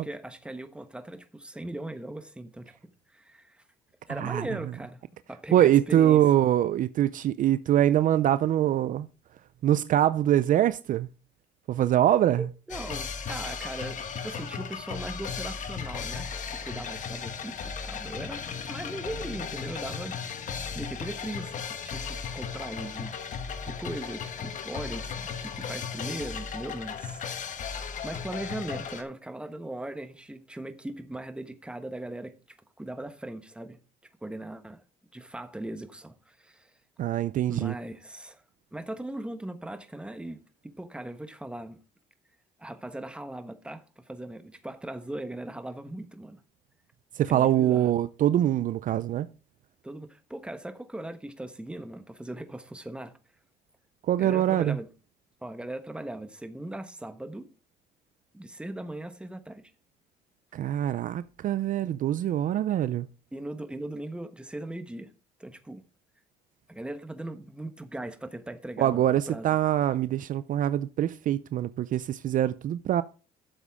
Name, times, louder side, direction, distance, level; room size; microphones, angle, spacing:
voice 1, 0.0-2.8 3.1-3.6 4.1-5.0 5.3-6.2 12.4-18.4 18.7-20.2 20.7-23.1 23.4-27.2 27.5-27.8 28.0-33.8 34.2-34.8 35.1-36.7 37.5-38.4 38.7-41.8 42.6-46.4 47.3-47.9 49.8-53.1 54.1-54.9 55.4-57.5 58.3-59.7 63.3-65.1 65.4-65.8 66.7-69.5, right 1 dB, 5° right, 1.1 m, -39 dB
voice 2, 4.2-4.5 5.5-9.1 9.6-11.1 11.7-12.5 37.0-37.7 47.2-49.3 54.1-54.8 60.5-63.1 68.8-73.0, right 11 dB, 55° right, 0.5 m, -24 dB
sound 1, 12.7-29.0, left 6 dB, 50° left, 1.5 m, -36 dB
12.5 x 7.2 x 3.6 m
cardioid pair, 110°, 17 cm